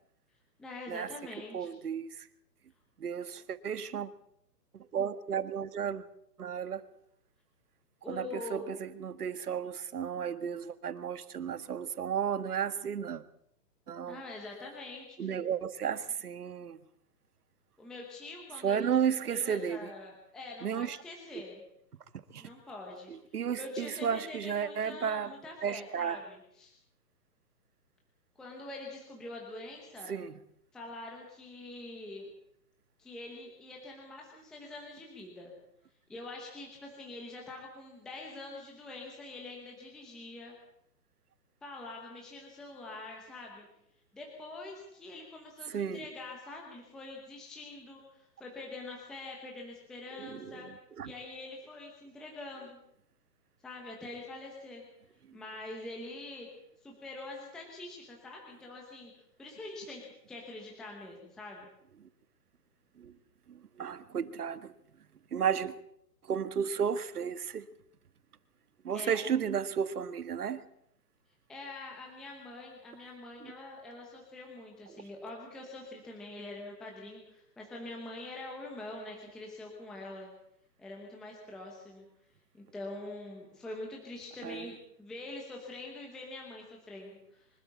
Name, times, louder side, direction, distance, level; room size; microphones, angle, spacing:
voice 1, 0.6-1.7 8.0-8.7 14.0-15.3 17.8-19.0 19.3-21.6 22.4-23.1 23.5-26.7 28.4-30.1 30.7-32.3 33.0-35.5 36.1-40.6 41.6-43.7 44.1-50.7 51.0-52.8 53.6-54.8 55.3-56.5 56.8-59.1 59.4-61.7 68.9-69.2 71.5-80.3 80.8-82.0 82.5-87.5, left 2 dB, ahead, 1.0 m, -45 dB
voice 2, 1.5-2.3 3.0-4.1 4.7-6.0 6.4-6.9 8.1-13.2 13.9-14.2 15.2-16.8 18.6-19.9 20.6-21.0 21.3-21.4 22.3-22.5 23.1-25.3 25.6-26.2 30.0-30.4 45.7-46.1 50.2-51.1 62.0-62.1 63.0-63.1 63.5-64.7 65.3-65.8 66.2-67.7 68.8-70.6 73.4-73.5 74.9-75.0 84.4-84.8, right 7 dB, 65° right, 1.7 m, -33 dB
25.0 x 13.0 x 8.4 m
hypercardioid pair, 165°, 49 cm